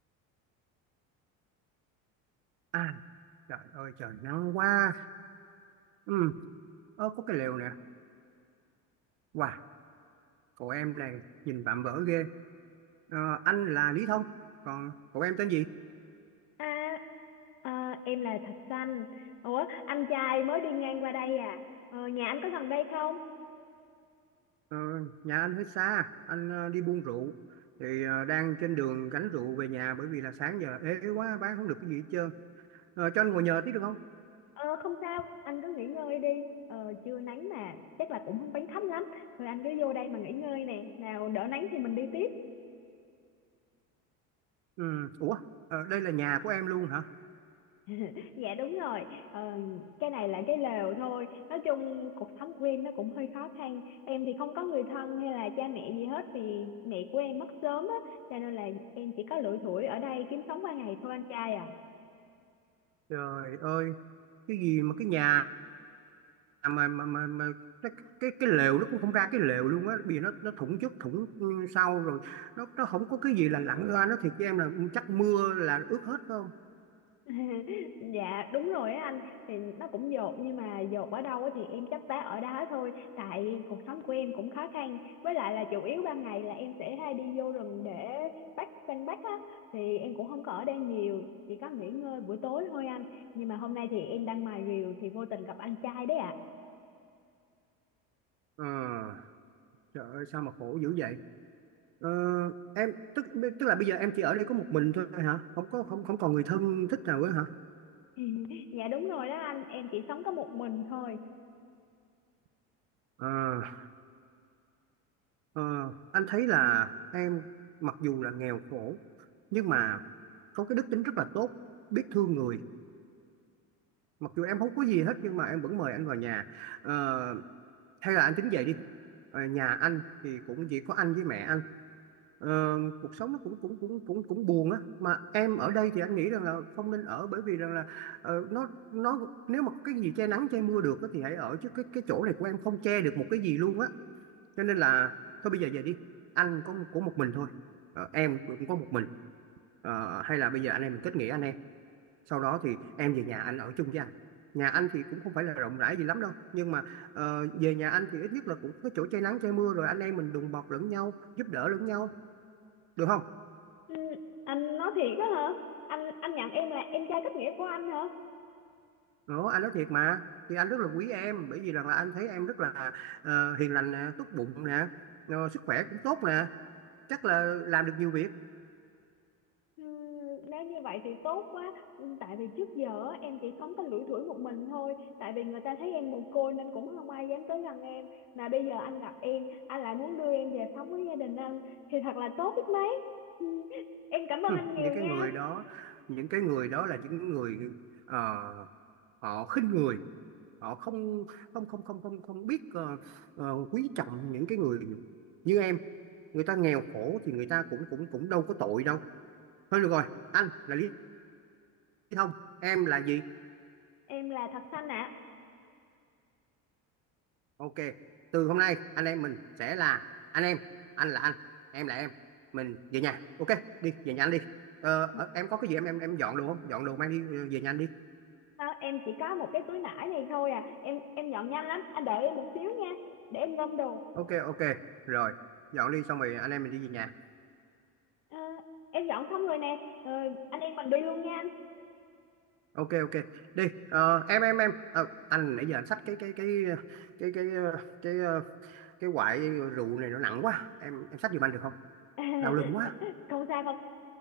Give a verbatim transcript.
À, trời ơi trời nắng quá. Ừm, ơ có cái lều nè. Wow, cậu em này nhìn vạm vỡ ghê. Ờ, anh là Lý Thông, còn cậu em tên gì? À, à, em là Thạch Xanh. Ủa, anh trai mới đi ngang qua đây à? Ờ, nhà anh có gần đây không? Ờ, nhà anh hơi xa, anh ờ, đi buôn rượu thì ờ, đang trên đường gánh rượu về nhà bởi vì là sáng giờ ế quá bán không được cái gì hết trơn. Ờ, cho anh ngồi nhờ tí được không? Ờ, không sao, anh cứ nghỉ ngơi đi. Ờ, trưa nắng mà, chắc là cũng không bánh thấm lắm. Thôi anh cứ vô đây mà nghỉ ngơi nè. Nào đỡ nắng thì mình đi tiếp. Ừ, ủa, ờ, đây là nhà của em luôn hả? Dạ đúng rồi. Ờ, cái này là cái lều thôi. Nói chung cuộc sống của em nó cũng hơi khó khăn. Em thì không có người thân hay là cha mẹ gì hết, vì mẹ của em mất sớm á, cho nên là em chỉ có lủi thủi ở đây kiếm sống qua ngày thôi anh trai à. Trời ơi, cái gì mà cái nhà mà mà mà, mà cái, cái cái lều nó cũng không ra cái lều luôn á, vì nó nó thủng trước thủng sau rồi, nó nó không có cái gì là lặn ra nó, thiệt với em là chắc mưa là ướt hết phải không? Dạ đúng rồi á anh, thì nó cũng dột nhưng mà dột ở đâu á thì em chấp vá ở đó thôi, tại cuộc sống của em cũng khó khăn, với lại là chủ yếu ban ngày là em sẽ hay đi vô rừng để bắt săn bắt á, thì em cũng không có ở đây nhiều, chỉ có nghỉ ngơi buổi tối thôi anh, nhưng mà hôm nay thì em đang mài rìu thì vô tình gặp anh trai đấy ạ. Ờ, trời ơi sao mà khổ dữ vậy. Ờ, em tức tức là bây giờ em chỉ ở đây có một mình thôi hả, không có không không còn người thân thích nào nữa hả? Dạ đúng rồi đó anh, em chỉ sống có một mình thôi. Ờ, ờ, anh thấy là em mặc dù là nghèo khổ nhưng mà có cái đức tính rất là tốt, biết thương người. Mặc dù em không có gì hết nhưng mà em vẫn mời anh vào nhà. Ờ, hay là anh tính vậy đi. Ờ, nhà anh thì cũng chỉ có anh với mẹ anh. Ờ, cuộc sống nó cũng cũng cũng cũng cũng buồn á, mà em ở đây thì anh nghĩ rằng là không nên ở, bởi vì rằng là ờ, nó nó nếu mà có cái gì che nắng che mưa được á thì hãy ở, chứ cái cái chỗ này của em không che được một cái gì luôn á, cho nên là thôi bây giờ về đi. Anh có có một mình thôi. Ờ, em cũng có một mình. Ờ, hay là bây giờ anh em mình kết nghĩa anh em, sau đó thì em về nhà anh ở chung với anh. Nhà anh thì cũng không phải là rộng rãi gì lắm đâu, nhưng mà ờ, về nhà anh thì ít nhất là cũng có chỗ che nắng che mưa, rồi anh em mình đùm bọc lẫn nhau, giúp đỡ lẫn nhau, được không? Ừ, anh nói thiệt đó hả? Anh anh nhận em là em trai kết nghĩa của anh hả? Đó, anh nói thiệt mà, thì anh rất là quý em, bởi vì rằng là anh thấy em rất là ờ, hiền lành nè, tốt bụng nè, ờ, sức khỏe cũng tốt nè, chắc là làm được nhiều việc. Ừ, nếu như vậy thì tốt quá. Ừ, tại vì trước giờ á, em chỉ sống có lủi thủi một mình thôi, tại vì người ta thấy em mồ côi nên cũng không ai dám tới gần em, mà bây giờ anh gặp em, anh lại muốn đưa em về sống với gia đình anh thì thật là tốt biết mấy. Ừ, em cảm ơn anh nhiều những cái nha. người đó những cái người đó là những người ờ, họ khinh người, họ không không không không không không biết ờ, ờ, quý trọng những cái người như em. Người ta nghèo khổ thì người ta cũng cũng cũng đâu có tội đâu. Thôi được rồi, anh là Lý Thông, em là gì? Em là Thạch Xanh ạ. Ok, từ hôm nay anh em mình sẽ là anh em, anh là anh, em là em, mình về nhà. Ok, đi về nhà anh đi. Ờ, em có cái gì em em em dọn đồ không, dọn đồ mang đi về nhà anh đi. Ờ, em chỉ có một cái túi nải này thôi à, em em dọn nhanh lắm, anh đợi em một xíu nha, để em gom đồ. Ok ok, rồi dọn đi xong rồi anh em mình đi về nhà. Ờ, em dọn xong rồi nè, ờ, anh em mình đi luôn nha anh. Ok ok, đi. Ờ, em em em Ờ, anh nãy giờ anh xách cái cái cái cái cái cái cái, cái quại rượu này nó nặng quá, em em xách giùm anh được không, đau lưng quá. Không sao không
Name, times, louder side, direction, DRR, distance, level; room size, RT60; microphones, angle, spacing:
voice 1, 3.5-5.1 6.1-6.3 7.0-7.8 9.3-9.6 10.6-12.3 13.1-14.3 14.6-15.7 24.7-27.3 27.8-32.3 33.0-34.0 44.8-45.4 45.7-47.1 63.1-64.0 64.5-65.5 66.6-67.6 67.8-67.9 68.2-76.5 98.6-99.2 99.9-101.2 102.0-107.5 113.2-113.9 115.6-117.5 117.8-119.0 119.5-120.0 120.5-121.5 121.9-122.6 124.2-127.4 128.0-128.8 129.3-131.6 132.4-143.9 144.6-145.1 145.4-146.0 146.4-147.5 147.9-149.1 149.8-151.6 152.3-154.1 154.5-162.1 163.0-163.2 169.3-170.2 170.5-174.9 175.3-176.5 177.1-178.3 194.5-197.8 198.1-198.7 199.2-200.0 200.6-205.0 205.4-205.8 206.3-209.0 209.7-210.1 210.3-210.9 212.1-212.4 212.6-213.2 217.6-217.9 218.3-220.1 220.3-220.6 221.0-221.4 221.7-222.1 222.5-224.5 224.8-227.9 234.2-234.8 235.1-235.3 235.7-237.1 242.7-243.2 243.5-251.7 252.4-252.9, right 14 dB, 90° right, 15 dB, 0.9 m, -31 dB
voice 2, 16.6-17.0 17.6-19.1 19.4-21.6 21.9-23.2 34.6-42.3 47.9-58.0 58.3-61.7 77.3-89.4 89.7-96.3 108.2-111.2 163.9-164.2 164.5-165.6 165.9-168.1 179.8-181.7 182.0-188.1 188.3-191.6 191.9-193.0 193.4-193.8 194.1-195.3 214.1-215.1 228.6-233.0 233.3-234.0 238.3-238.6 238.9-241.5 252.2-253.7, left 12 dB, 75° left, 7 dB, 1.7 m, -35 dB
25.0 x 23.5 x 7.1 m, 2.3 s
cardioid pair, 155°, 33 cm